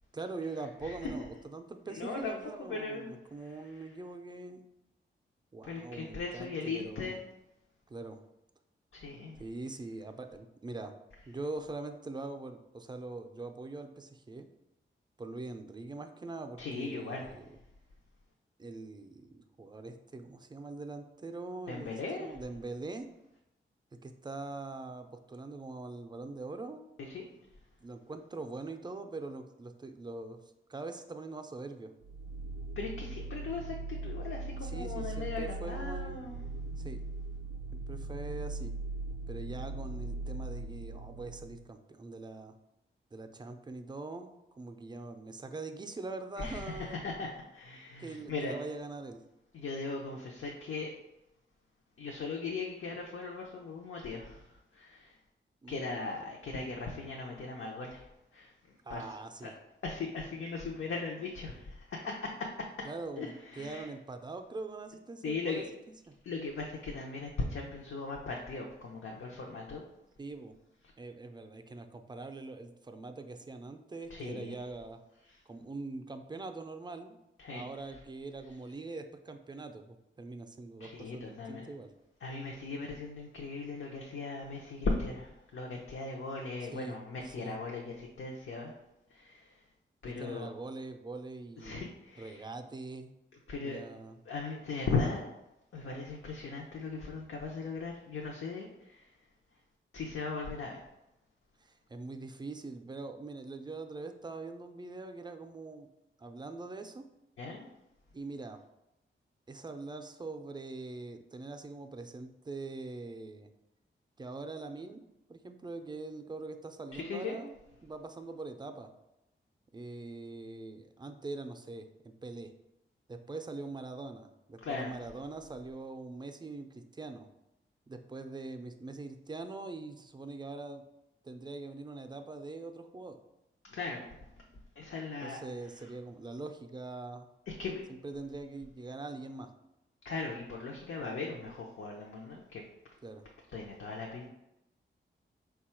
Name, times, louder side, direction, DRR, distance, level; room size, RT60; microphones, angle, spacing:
voice 1, 0.1-4.6 5.5-7.2 7.9-8.2 9.4-10.9 11.3-14.5 15.2-17.6 18.6-21.9 22.2-23.1 24.0-26.8 27.8-30.4 30.7-31.9 34.6-36.2 36.8-37.0 37.7-38.7 39.3-42.5 43.1-44.3 44.6-47.0 48.0-49.2 55.6-55.9 58.8-59.5 62.8-65.7 66.1-66.2 70.2-70.5 71.0-75.0 75.5-77.2 77.5-81.9 86.6-87.0 87.2-87.6 90.1-91.9 92.2-93.1 93.6-94.2 95.0-95.1 101.6-105.9 106.2-107.1 108.1-108.6 109.5-113.5 114.2-115.0 115.3-117.6 117.8-118.9 119.7-122.5 123.1-127.3 127.9-130.8 131.2-133.2 135.2-137.3 137.9-139.5 143.0-143.2, right 3 dB, 20° right, 6 dB, 0.4 m, -43 dB
voice 2, 2.0-3.1 5.6-7.2 8.9-9.4 16.6-17.3 21.7-22.3 27.1-27.2 32.8-36.4 46.4-48.6 49.5-50.9 52.0-54.5 54.7-55.2 55.7-58.0 58.3-58.5 58.9-59.0 59.4-59.5 59.8-62.7 63.2-63.9 65.2-65.6 66.2-69.8 74.1-74.6 77.4-77.6 80.8-81.7 82.2-88.7 89.1-89.6 90.0-90.5 91.6-92.4 93.5-93.8 94.3-95.3 95.7-99.1 99.9-100.8 107.4-107.7 116.9-117.4 124.6-124.9 133.7-134.0 134.8-135.4 137.6-137.8 140.0-142.6 143.5-144.3, left 3 dB, 80° left, -1 dB, 0.6 m, -38 dB
sound 1, 32.0-41.7, right 3 dB, 85° right, 0.4 m, -39 dB
4.5 x 2.3 x 4.3 m, 0.91 s
wide cardioid pair, 80°, 20 cm